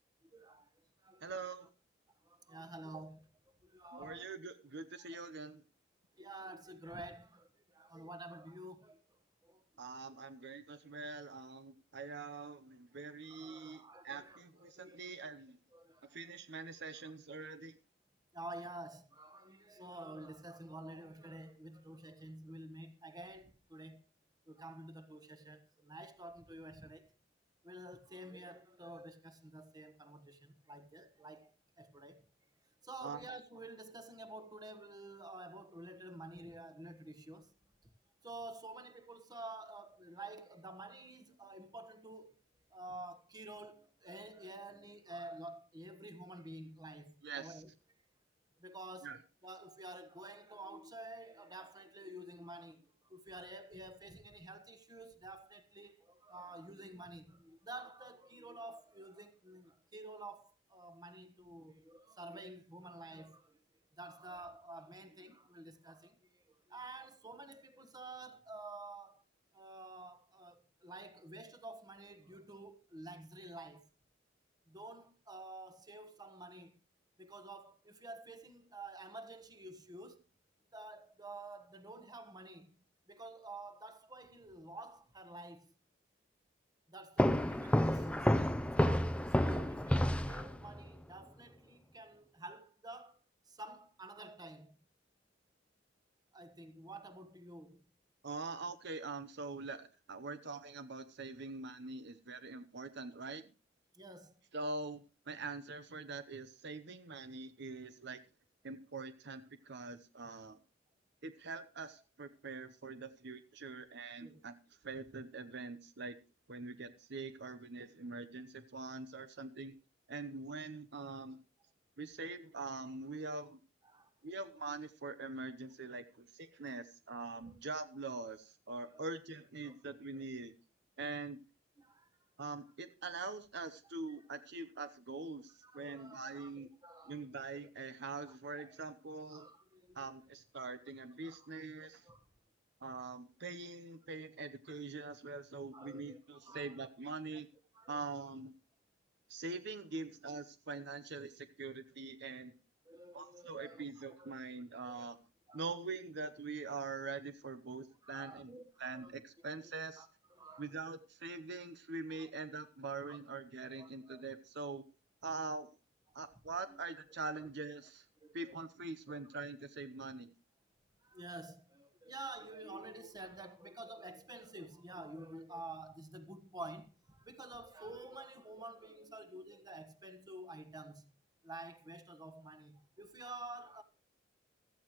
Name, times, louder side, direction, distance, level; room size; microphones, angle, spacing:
voice 1, 0.3-0.7 1.0-1.3 2.2-3.3 3.6-4.3 5.1-5.2 6.2-9.6 10.0-10.1 13.1-15.3 15.7-16.2 18.3-24.0 24.5-27.1 27.6-32.2 32.8-37.5 38.2-42.3 42.7-47.7 48.6-49.2 49.4-63.6 64.0-69.2 69.5-73.9 74.7-76.7 77.2-80.2 80.7-82.7 83.1-85.7 86.9-88.4 88.8-93.2 93.5-94.8 96.3-97.8 103.9-104.4 114.2-114.4 123.8-124.1 127.4-127.5 128.8-129.1 129.6-129.8 130.1-130.2 131.8-132.1 135.6-137.4 138.2-138.8 139.3-140.1 141.2-141.5 141.8-142.2 145.7-146.9 147.7-148.0 152.8-154.6 154.9-155.1 155.5-155.7 158.0-159.1 159.9-160.7 162.2-162.3 163.0-163.2 163.8-164.2 166.7-166.8 167.3-167.5 168.2-168.5 171.0-181.0 181.4-183.8, right 2 dB, 20° right, 1.4 m, -50 dB
voice 2, 1.2-1.7 3.9-5.6 9.8-15.6 16.1-17.8 33.0-33.2 47.2-47.6 49.0-49.2 98.2-103.5 104.5-108.2 108.6-110.6 111.2-114.6 114.8-116.2 116.5-119.8 120.1-121.4 122.0-123.6 124.2-130.5 131.0-131.4 132.4-136.7 137.1-139.5 139.9-142.0 142.8-147.5 147.9-148.5 149.3-152.5 153.1-155.2 155.5-160.1 160.6-164.8 165.2-165.7 166.1-168.0 168.3-170.3, right 3 dB, 60° right, 0.9 m, -44 dB
sound 1, 87.2-90.9, left 1 dB, 5° left, 0.6 m, -30 dB
16.5 x 14.0 x 3.1 m
head